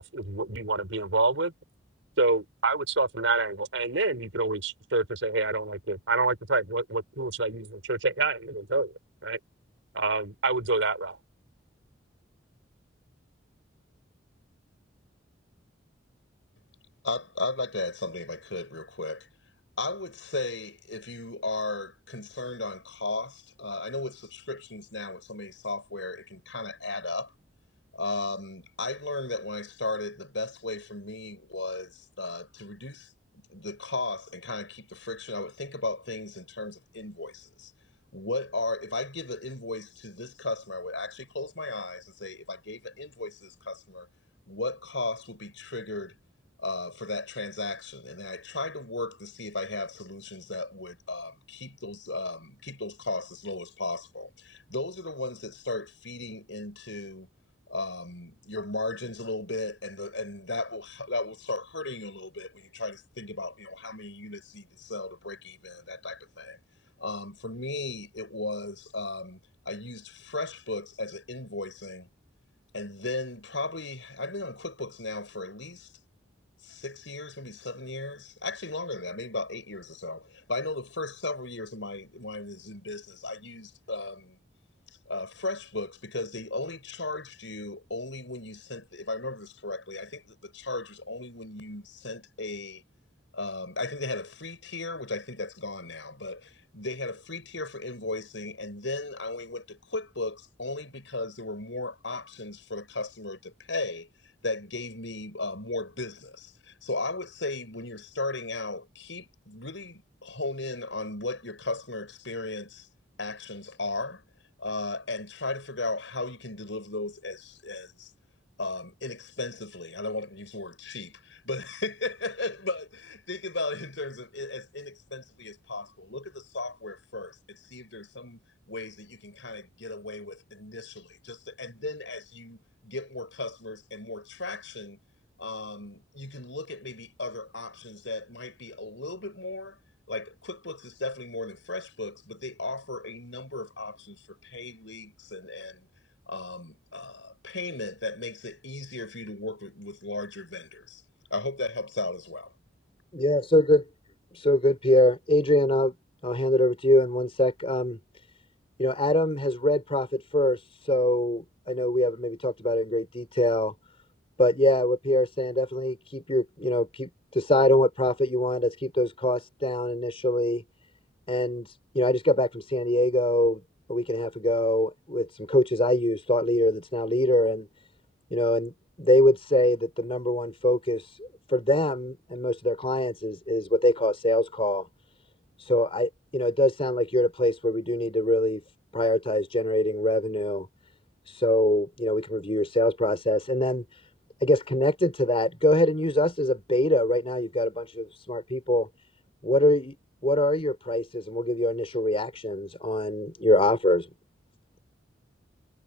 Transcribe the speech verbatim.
is what you want to be involved with. So I would start from that angle, and then you could always start to say, "Hey, I don't like this. I don't like the type. What what tools should I use in church A I?" I'm going to tell you, right? Um, I would go that route. I, I'd like to add something if I could real quick. I would say if you are concerned on cost, uh, I know with subscriptions now with so many software, it can kind of add up. Um, I learned that when I started, the best way for me was uh, to reduce the cost and kind of keep the friction. I would think about things in terms of invoices. What are, if I give an invoice to this customer, I would actually close my eyes and say, if I gave an invoice to this customer, what costs would be triggered Uh, for that transaction, and then I tried to work to see if I have solutions that would um, keep those um, keep those costs as low as possible. Those are the ones that start feeding into um, your margins a little bit, and the, and that will that will start hurting you a little bit when you try to think about you know how many units you need to sell to break even and that type of thing. Um, for me, it was um, I used FreshBooks as an invoicing, and then probably I've been on QuickBooks now for at least six years, maybe seven years, actually longer than that, maybe about eight years or so. But I know the first several years of my when I was in business, I used um, uh, FreshBooks because they only charged you only when you sent, if I remember this correctly, I think that the charge was only when you sent a, um, I think they had a free tier, which I think that's gone now, but they had a free tier for invoicing, and then I only went to QuickBooks only because there were more options for the customer to pay that gave me uh, more business. So I would say when you're starting out, keep really hone in on what your customer experience actions are, uh, and try to figure out how you can deliver those as as um, inexpensively. I don't want to use the word cheap, but but think about it in terms of it as inexpensively as possible. Look at the software first and see if there's some ways that you can kind of get away with initially. Just to, and then as you get more customers and more traction, um, you can look at maybe other options that might be a little bit more. Like QuickBooks is definitely more than FreshBooks, but they offer a number of options for paid leaks and and um, uh, payment that makes it easier for you to work with, with larger vendors. I hope that helps out as well. Yeah, so good, so good, Pierre. Adrian, I'll I'll hand it over to you in one sec. Um, you know, Adam has read Profit First, so I know we haven't maybe talked about it in great detail, but yeah, what Pierre's saying, definitely keep your, you know, keep decide on what profit you want. Let's keep those costs down initially. And you know, I just got back from San Diego a week and a half ago with some coaches I use, Thought Leader that's now Leader, and you know, and they would say that the number one focus for them and most of their clients is is what they call a sales call. So I, you know, it does sound like you're at a place where we do need to really prioritize generating revenue. So, you know, we can review your sales process. And then I guess connected to that, go ahead and use us as a beta. Right now, you've got a bunch of smart people. What are what are your prices? And we'll give you our initial reactions on your offers.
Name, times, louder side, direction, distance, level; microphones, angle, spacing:
voice 1, 0.0-1.5 2.2-8.9 9.2-9.4 9.9-11.2, right 3 dB, 90° right, 6.5 m, -27 dB
voice 2, 17.0-19.3 19.8-27.3 27.9-37.7 38.1-44.1 44.5-46.2 46.6-57.3 57.7-66.6 67.0-69.4 69.6-72.1 72.7-75.9 76.6-84.4 85.1-92.8 93.3-104.1 104.4-112.9 113.2-114.2 114.6-118.1 118.6-128.4 128.7-135.0 135.4-139.8 140.1-145.9 146.3-151.0 151.3-152.5, left 2 dB, 80° left, 6.7 m, -35 dB
voice 3, 153.1-153.8 154.3-155.9 156.2-158.0 158.8-163.7 164.4-170.6 171.3-173.6 173.9-177.7 178.3-184.9 185.6-188.6 188.9-190.7 191.3-194.0 194.4-198.9 199.4-200.0 200.2-204.1, left 1 dB, 30° left, 5.6 m, -24 dB
head